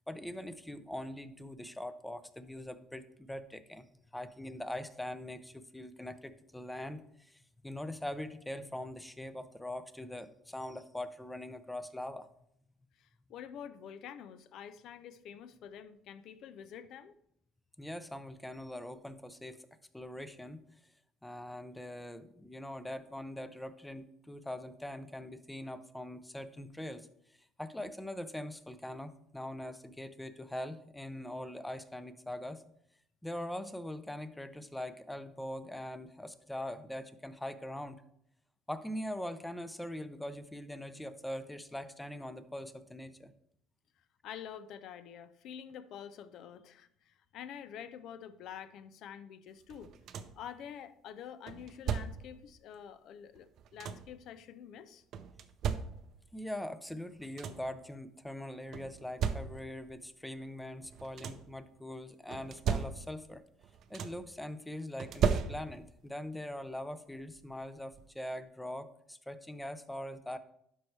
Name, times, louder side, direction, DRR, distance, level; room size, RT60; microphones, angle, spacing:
voice 1, 0.1-3.9 4.1-12.3 17.8-19.7 19.9-20.6 21.2-27.1 27.6-32.6 33.2-38.0 38.7-43.3 56.3-63.4 63.9-70.4, left 1 dB, 5° left, 11 dB, 0.6 m, -42 dB
voice 2, 13.0-17.1 44.2-49.9 50.3-55.0, left 8 dB, 60° left, 13 dB, 0.6 m, -47 dB
sound 1, 49.7-50.5 51.5-52.4 53.3-54.2 55.1-56.3 56.9-57.0 57.2-57.8 58.7-59.9 60.8-61.6 62.3-63.3 63.6-64.4 65.0-66.0 67.3-67.4 67.9-68.1, right 7 dB, 55° right, 0.6 m, -36 dB
11.5 x 4.6 x 3.3 m, 0.73 s
cardioid pair, 110°, 0 cm